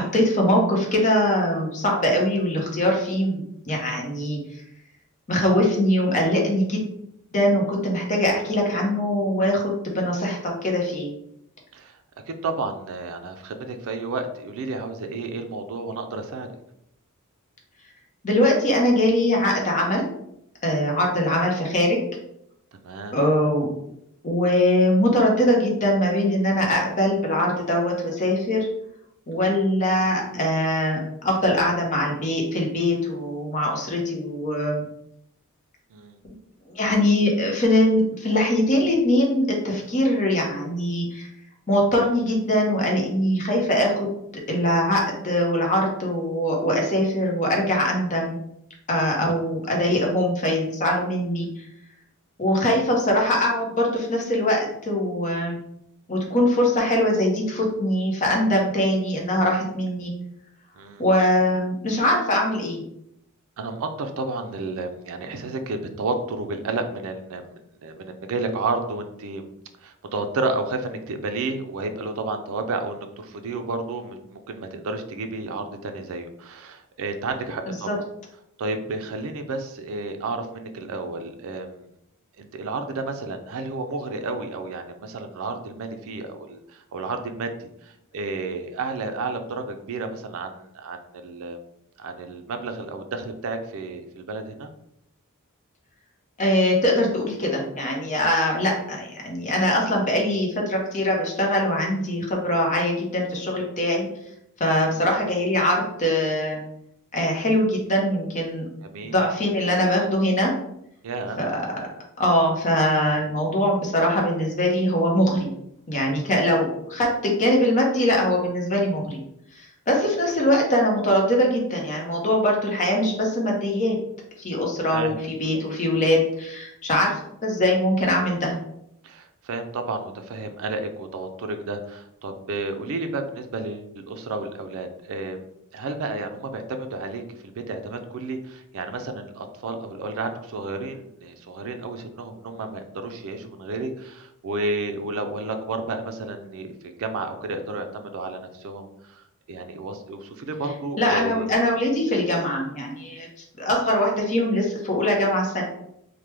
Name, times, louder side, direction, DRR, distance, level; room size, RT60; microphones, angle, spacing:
voice 1, 0.0-4.4 5.3-6.8 7.3-11.1 18.2-20.0 20.6-22.0 23.1-23.7 24.2-28.7 29.3-34.8 36.8-41.3 41.7-44.1 44.5-48.4 48.9-51.6 52.4-55.6 56.1-60.1 61.0-62.8 77.7-78.0 96.4-104.1 104.6-106.6 107.1-108.7 109.0-110.5 111.4-111.9 112.2-115.5 115.9-119.2 119.6-124.0 124.4-125.1 125.4-127.1 127.4-128.5 151.0-153.3 153.6-155.6, left 1 dB, 35° left, 0 dB, 0.7 m, -22 dB
voice 2, 12.4-16.5 22.7-23.1 29.3-29.4 35.9-36.2 49.2-49.3 60.8-61.0 63.6-69.5 69.8-78.1 78.6-81.9 82.4-91.6 92.0-94.7 104.9-105.0 108.8-109.2 111.0-111.4 124.9-125.2 129.0-135.4 135.7-151.5, right 3 dB, 65° right, 6 dB, 0.4 m, -31 dB
3.1 x 2.1 x 3.3 m, 0.76 s
head